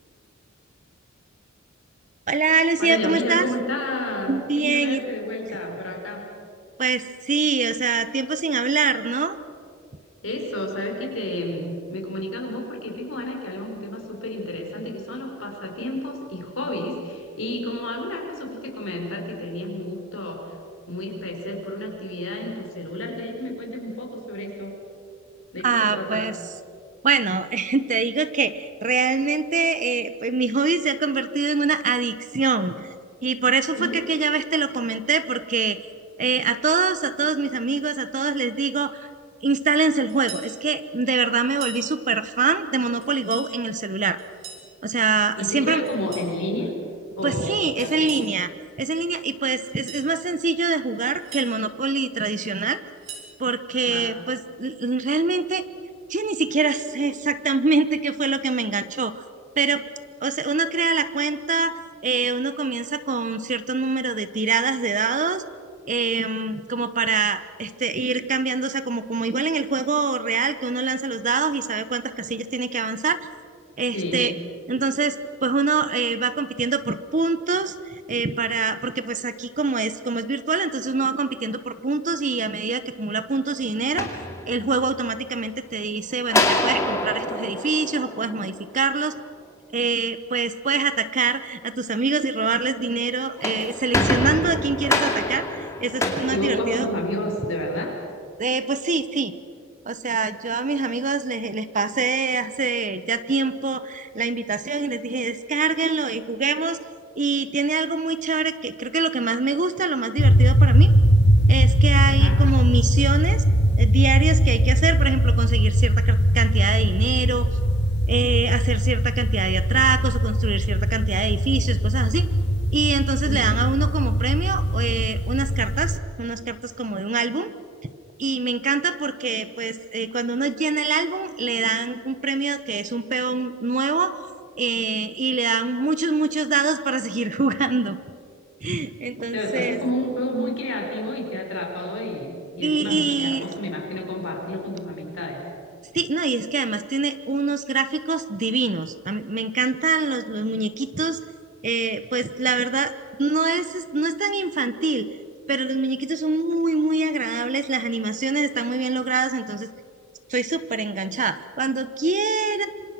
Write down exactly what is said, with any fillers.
Hola Hola Lucía, ¿cómo Yasmina, estás? ¿cómo estás? Bien, Bien, verte y- de vuelta por acá. pues sí, o sea, tiempo sin hablar, ¿no? Eso, ¿sabes qué? Te, me comunicando con vos porque tengo ganas de que hablemos de un tema súper interesante que son los pasatiempos y hobbies. Y como alguna vez me supiste comentar que tenías un gusto muy especial por una actividad en tu celular, quería que me cuentes un poco sobre eso. ¿De qué se Ah, trata? pues bueno, te digo que realmente eh, pues, mi hobby se ha convertido en una adicción y por eso fue que Ujú. aquella vez te lo comenté porque eh, a todos, a todos mis amigos, a todos les digo, instálense el juego. Es que de verdad me volví súper fan de Monopoly Go en el celular. O sea, ¿Y qué siempre. juegas como en línea Pues o sí, es en así? línea, es en línea y pues es, es más sencillo de jugar que el Monopoly tradicional porque Ah, pues l- realmente yo ni siquiera sé exactamente qué fue lo que me enganchó, pero o sea, uno crea la cuenta, eh, uno comienza con cierto número de tiradas de dados em, como para este, ir cambiando, o sea, como, como igual en el juego real que uno lanza los dados y sabe cuántas casillas tiene que avanzar. Este, sí. entonces, pues uno eh, va compitiendo por puntos eh, para, porque pues aquí como es, como es virtual, entonces uno va compitiendo por puntos y a medida que acumula puntos y dinero, el juego automáticamente te dice, bueno, ya puedes comprar estos edificios o puedes modificarlos. Eh, pues puedes atacar a tus amigos y robarles dinero eh, seleccionando a quién quieres atacar. Eso es más ¿Y vos jugás con divertido. tus amigos de verdad? Eh, pues sí, sí. O sea, yo a mis amigos les, les pasé hace ya tiempo la invitación y les dije, descárguenlo y juguemos. Y tiene algo muy chévere que creo que lo que más me gusta, lo más divertido para mí, es que hay Ajá. como misiones eh, diarias que hay que hacer, por ejemplo, conseguir cierta ca- cantidad de dinero, eh, hacer cierta cantidad de atracos o construir cierta cantidad de edificios, cosas así. Y entonces le dan a uno como premio eh, unas cartas, unas cartas como de un álbum y me encanta porque pues eh, cuando uno llena el álbum le dan un premio que es un peón nuevo eh, y le dan muchos, muchos dados para seguir jugando. O sea, es Entonces, como un juego muy creativo y te ha atrapado y, y encima y, hermoso, me imagino, compartirlo con tus amistades. Sí, no, y es que además tiene unos gráficos divinos. A mí me encantan los, los muñequitos. Eh, pues la verdad no es, no es tan infantil, pero los muñequitos son muy, muy agradables. Las animaciones están muy bien logradas, entonces estoy súper enganchada. Cuando quiera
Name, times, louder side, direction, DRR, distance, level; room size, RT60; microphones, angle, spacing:
voice 1, 2.3-3.5 4.3-5.0 6.8-9.4 25.6-26.3 27.0-32.9 33.2-35.8 36.2-39.1 39.4-44.2 44.8-45.8 47.2-48.5 48.8-52.8 53.4-55.6 56.1-59.2 59.6-59.8 60.2-61.7 62.0-65.4 65.9-73.2 73.8-74.3 74.7-84.2 84.5-89.1 89.7-96.9 98.4-99.3 99.9-106.8 107.2-110.9 111.5-113.4 113.8-117.5 118.1-122.2 122.7-127.5 128.2-134.1 134.6-138.0 138.6-139.8 142.6-143.5 145.9-151.2 151.6-152.9 153.2-155.0 155.5-159.7 160.3-162.7, right 4 dB, 40° right, 13 dB, 1.0 m, -24 dB
voice 2, 2.8-6.3 10.2-20.5 20.9-24.7 25.5-26.3 33.8-34.0 45.4-46.8 47.2-48.1 53.8-54.1 73.9-74.3 96.3-98.0 112.1-112.5 123.3-123.6 139.3-145.5, left 1 dB, 80° left, 1 dB, 5.5 m, -30 dB
sound 1, 40.1-40.5 41.5-41.9 43.0-43.5 44.2-44.7 45.8-46.3 47.8-48.3 49.6-50.1 50.9-51.5 52.7-53.3, right 6 dB, 75° right, 5.6 m, -40 dB
sound 2, 83.8-85.0 86.3-88.8 93.2-97.3, left 1 dB, 15° left, 2.4 m, -26 dB
sound 3, 110.2-126.0, equal, 60° left, 1.4 m, -19 dB
27.5 x 25.5 x 6.1 m, 2.3 s
head